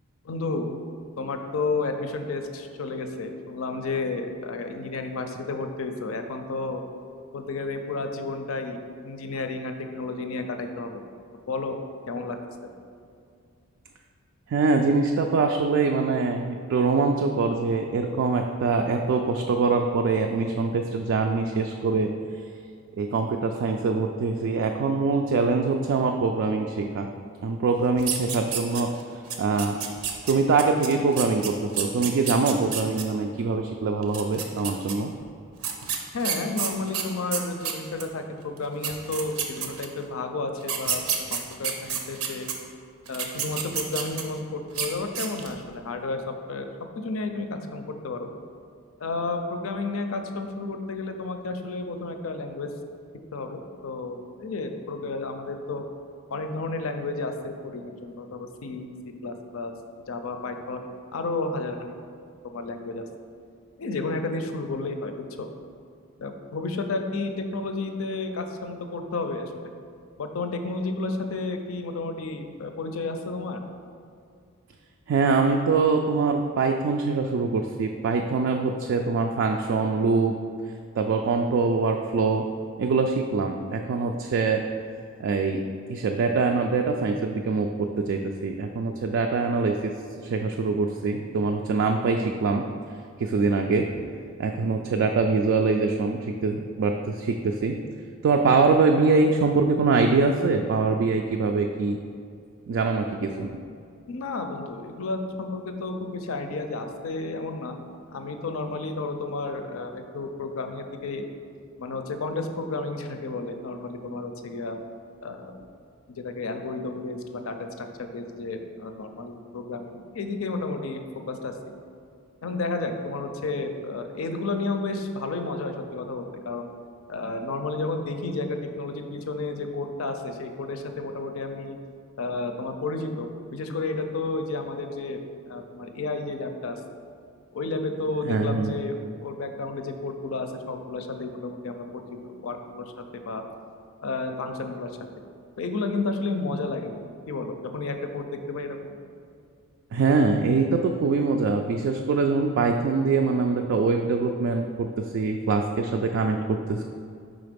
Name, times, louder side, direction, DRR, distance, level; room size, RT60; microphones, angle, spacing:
voice 1, 0.2-0.7 1.2-6.8 7.3-11.0 11.5-11.8 12.1-12.4 36.1-41.0 41.3-42.5 43.1-46.7 47.0-48.3 49.0-52.7 53.3-55.8 56.3-58.9 59.2-59.7 60.1-61.9 62.4-63.0 63.8-65.5 66.2-69.7 70.2-73.6 104.1-107.8 108.1-111.3 111.8-114.8 115.2-115.5 116.1-121.5 122.4-126.7 127.1-131.8 132.2-135.2 135.5-136.8 137.5-143.4 144.0-145.0 145.6-149.0, left 3 dB, 70° left, 6 dB, 0.5 m, -32 dB
voice 2, 14.5-22.1 23.0-27.1 27.4-28.9 29.4-29.8 30.3-35.1 75.1-80.4 81.0-82.5 82.8-84.6 85.2-85.6 85.9-89.9 90.2-92.7 93.2-94.1 94.4-97.8 98.2-102.0 102.7-103.6 138.2-138.8 149.9-156.8, right 4 dB, 60° right, 3 dB, 0.3 m, -24 dB
sound 1, 28.0-29.0 29.3-33.0 34.0-34.9 35.6-38.1 38.6-38.7 38.8-40.0 40.6-42.5 43.1-44.4 44.7-44.9 45.1-45.6, right 8 dB, 90° right, 0.7 m, -30 dB
4.9 x 3.9 x 5.1 m, 2.3 s
head